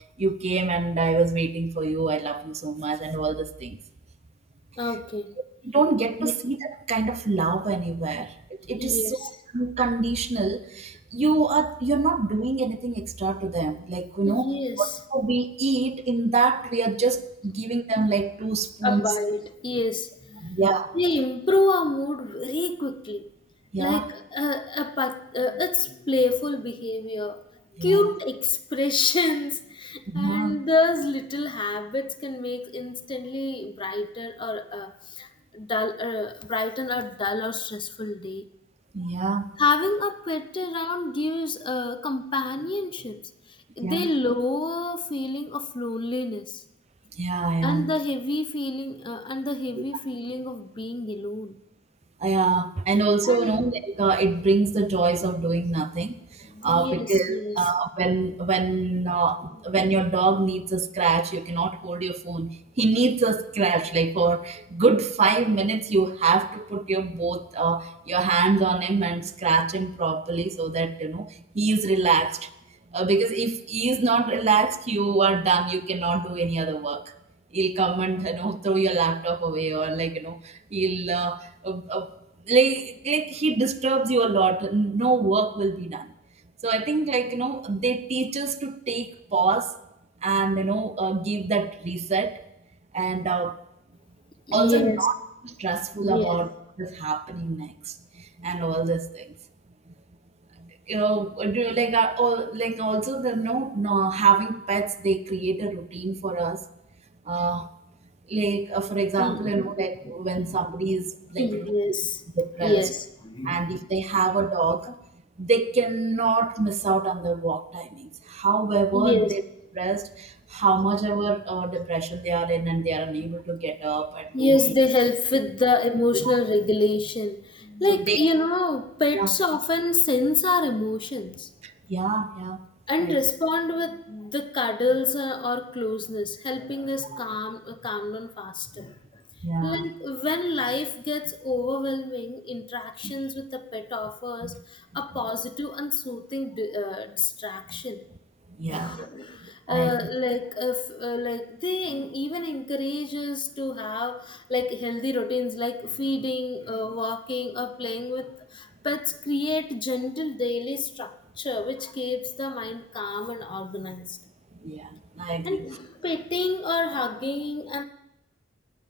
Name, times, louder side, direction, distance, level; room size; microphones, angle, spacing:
voice 1, 0.2-3.8 5.6-14.5 14.8-19.0 20.4-20.9 23.7-24.0 27.8-28.1 30.1-30.6 38.9-39.6 43.8-44.1 47.2-47.9 52.2-62.5 62.8-72.5 72.9-77.0 77.5-82.1 82.5-86.1 86.6-89.8 90.2-92.4 92.9-93.6 94.5-95.1 95.4-96.5 96.8-99.3 100.6-106.6 107.3-107.7 108.3-111.7 112.4-112.8 113.4-114.9 115.4-119.4 119.8-124.6 127.9-128.2 129.1-129.3 131.9-132.6 133.0-133.1 137.1-137.2 139.4-139.9 143.0-143.1 144.4-144.6 147.7-147.8 148.6-149.1 149.7-150.1 164.6-165.6, right 4 dB, 35° right, 0.6 m, -25 dB
voice 2, 4.8-5.4 6.2-6.3 8.1-8.2 8.8-9.3 14.2-14.9 18.8-20.5 20.9-23.3 23.8-27.4 27.8-35.3 35.5-38.5 39.6-43.2 43.8-46.6 47.6-51.6 53.2-53.5 56.5-57.6 94.5-95.3 96.0-96.4 109.2-109.7 110.5-110.6 111.4-112.2 112.6-113.8 118.9-119.3 124.3-131.5 132.9-139.0 139.6-148.0 148.7-164.2 165.4-167.8, left 2 dB, 25° left, 0.9 m, -27 dB
19.0 x 7.2 x 9.2 m
head